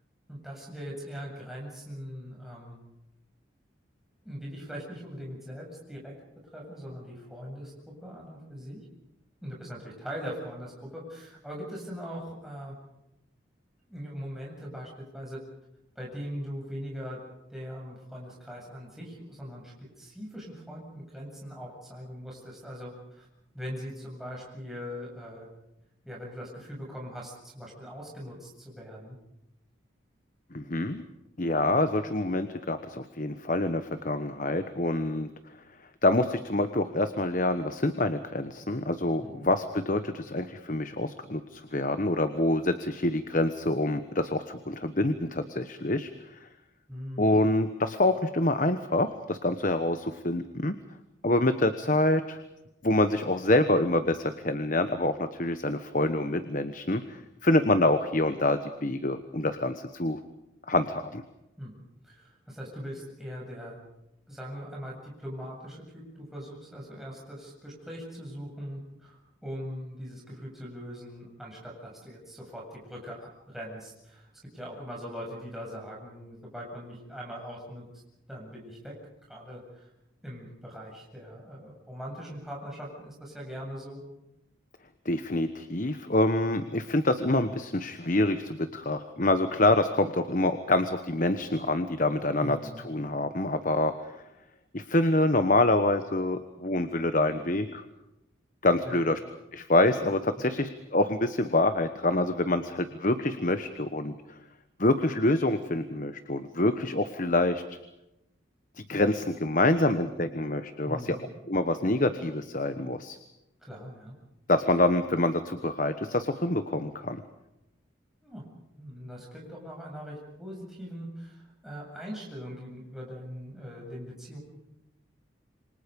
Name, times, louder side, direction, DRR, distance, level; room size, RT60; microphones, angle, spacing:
voice 1, 0.3-2.8 4.2-6.1 6.5-8.8 9.4-12.8 13.9-15.4 15.9-17.2 17.5-23.3 23.5-25.5 26.0-29.2 39.2-39.5 46.9-47.2 61.6-61.8 62.0-63.8 64.3-69.2 69.4-74.3 74.5-77.8 78.3-79.0 79.3-79.9 80.2-84.0 92.4-92.8 98.8-99.0 110.8-111.3 113.6-114.2 118.2-118.5 118.8-124.4, equal, ahead, -3 dB, 7.8 m, -41 dB
voice 2, 30.5-31.0 31.4-35.3 36.0-46.5 47.2-50.8 51.2-52.4 52.8-60.2 60.7-61.2 85.0-94.2 94.7-97.8 98.6-99.2 99.5-104.2 104.8-107.6 108.9-111.2 111.5-113.2 114.5-117.2, left 2 dB, 40° left, 9 dB, 1.2 m, -26 dB
27.5 x 25.0 x 5.4 m, 0.88 s
head